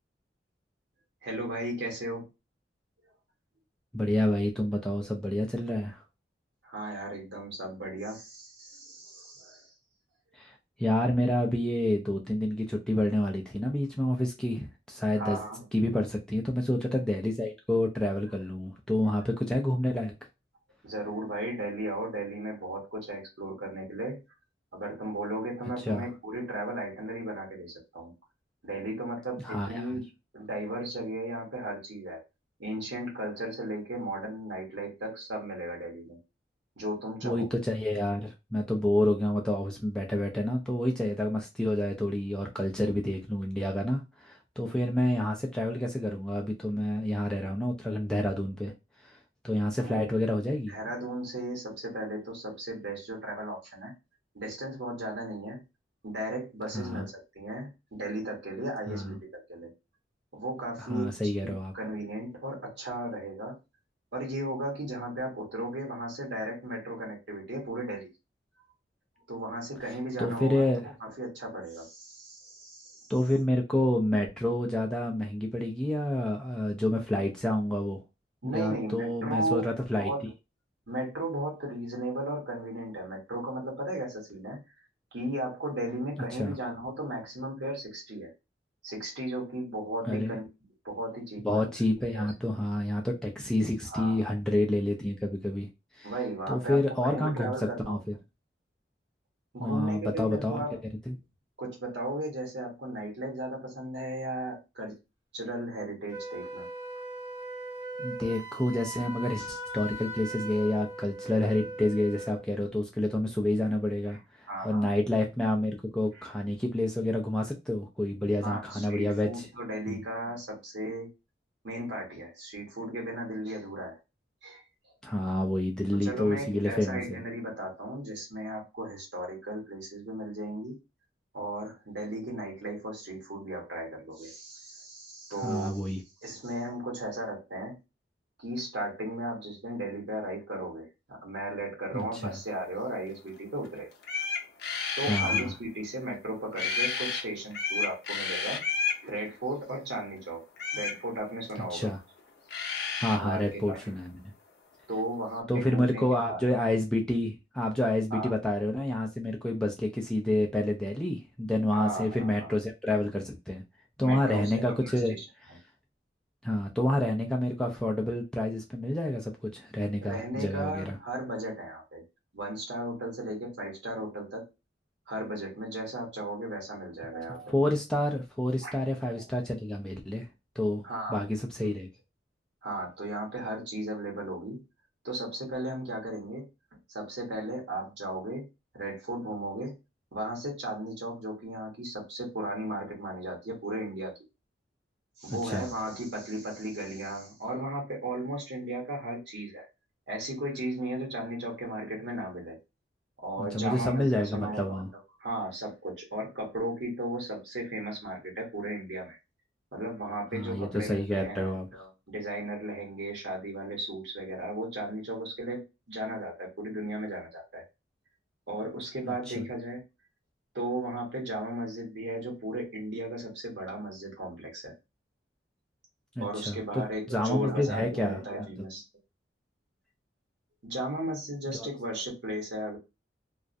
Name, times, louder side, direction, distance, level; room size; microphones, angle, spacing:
voice 1, 1.2-2.3 6.6-9.7 15.1-15.7 20.8-24.2 24.7-28.1 28.6-30.1 30.3-32.2 32.6-36.2 36.8-37.6 49.8-50.1 50.7-53.9 54.3-55.6 56.0-59.7 60.3-63.6 64.1-68.1 69.3-73.1 78.4-79.7 80.0-80.2 80.9-84.6 85.1-88.3 88.8-90.5 90.8-91.7 92.1-92.3 93.9-94.3 96.0-98.0 99.5-100.8 101.6-105.0 105.3-106.7 114.1-114.2 114.5-114.9 118.4-121.1 121.6-124.0 124.4-124.9 125.9-130.8 131.3-135.8 136.2-137.8 138.4-143.9 145.0-148.6 149.0-150.4 150.7-151.9 153.2-153.9 154.9-156.4 158.1-158.3 161.7-162.5 164.0-165.2 170.0-172.0 172.3-174.5 175.1-177.5 178.6-178.9 179.5-179.6 180.8-181.3 181.6-181.7 182.6-184.6 185.0-186.5 186.9-188.5 188.7-189.8 190.1-194.1 195.2-199.7 200.1-202.6 203.2-204.8 205.2-209.2 209.7-217.6 218.5-219.8 220.5-224.7 226.2-228.8 230.6-232.8, right 1 dB, 80° right, 1.0 m, -36 dB
voice 2, 3.9-6.0 10.3-15.4 15.7-20.1 25.9-26.0 29.4-29.9 37.2-48.7 49.0-49.1 49.4-50.7 56.7-57.1 58.9-59.1 60.8-61.7 70.2-70.9 73.1-78.0 78.5-80.1 86.4-86.6 90.1-90.4 91.4-95.7 95.9-96.1 96.5-97.5 97.9-98.0 99.6-100.6 101.1-101.2 108.0-119.5 119.9-120.0 125.0-127.2 135.4-136.0 141.9-142.4 145.1-145.5 151.7-152.0 153.0-154.2 155.5-163.6 164.0-165.2 166.4-171.0 177.5-180.3 180.6-180.8 181.1-181.9 195.3-195.7 203.4-204.9 210.3-211.7 226.2-226.6 227.1-228.2 231.5-231.7, left 1 dB, 5° left, 0.3 m, -29 dB
Wind instrument woodwind instrument, 106.1-112.4, right 1 dB, 15° right, 0.7 m, -39 dB
sound 1, 143.6-143.7 144.0-145.5 146.5-147.2 147.5-149.0 150.6-151.0 152.2-152.3 152.5-153.2, left 5 dB, 60° left, 0.5 m, -31 dB
2.3 x 2.1 x 2.5 m
head